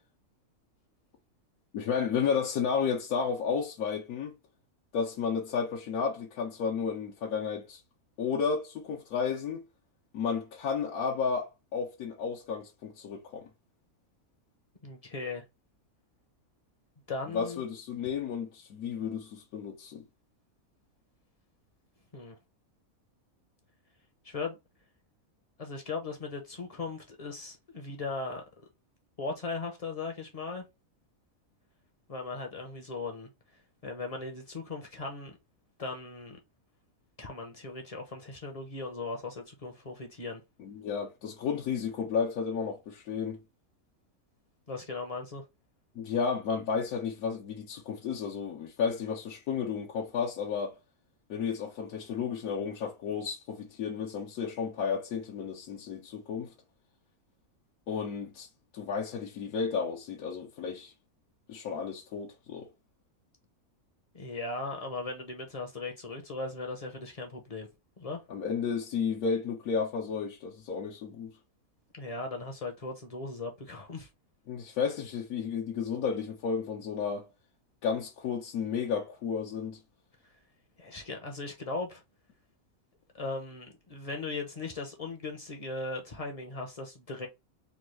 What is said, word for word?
Ich meine, wenn wir das Szenario jetzt darauf ausweiten, dass man eine Zeitmaschine hat, die kann zwar nur in Vergangenheit oder Zukunft reisen, man kann aber auf den Ausgangspunkt zurückkommen. Okay, Was dann. würdest du nehmen und wie würdest du es benutzen? Hm. Ich würde, also ich glaube, das mit der Zukunft ist wieder vorteilhafter, sag ich mal, weil man halt irgendwie so ein, wenn, wenn man in die Zukunft kann, dann kann man theoretisch auch von Technologie und sowas aus der Zukunft profitieren. Ja, das Grundrisiko bleibt halt immer noch bestehen. Was genau meinst du? Ja, man weiß halt nicht, was, wie die Zukunft ist. Also ich weiß nicht, was für Sprünge du im Kopf hast, aber wenn du jetzt auch von technologischen Errungenschaften groß profitieren willst, dann musst du ja schon ein paar Jahrzehnte mindestens in die Zukunft. Und du weißt ja nicht, wie die Welt da aussieht. Also vielleicht ist schon alles tot. So. Ja, aber wenn du die Mitte hast, direkt zurückzureisen, wäre das ja für dich kein Problem, oder? Am Ende ist die Welt nuklear verseucht. Das ist auch nicht so gut. Ja, dann hast du halt kurze Dosis abbekommen. Und ich weiß nicht, wie die gesundheitlichen Folgen von so einer ganz kurzen Megakur sind. Ja, ich, ge- also ich glaube, ähm, wenn du jetzt nicht das ungünstige Timing hast, dass du direkt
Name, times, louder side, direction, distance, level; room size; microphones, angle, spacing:
voice 1, 1.7-4.3 4.9-7.8 8.2-9.6 10.1-13.5 17.3-20.0 40.6-43.4 45.9-50.7 51.3-56.5 57.9-58.5 58.7-60.9 61.5-62.7 68.3-71.3 74.5-77.3 77.8-79.8, left 6 dB, 85° left, 1.2 m, -32 dB
voice 2, 14.8-15.4 17.1-17.6 22.1-22.4 24.2-24.6 25.6-28.4 29.2-30.6 32.1-33.3 33.8-35.4 35.8-36.4 37.2-40.4 44.7-45.4 64.1-67.7 68.0-68.2 71.9-74.1 80.8-82.0 83.1-87.3, left 3 dB, 40° left, 0.5 m, -38 dB
3.5 x 2.3 x 3.1 m
omnidirectional pair, 1.5 m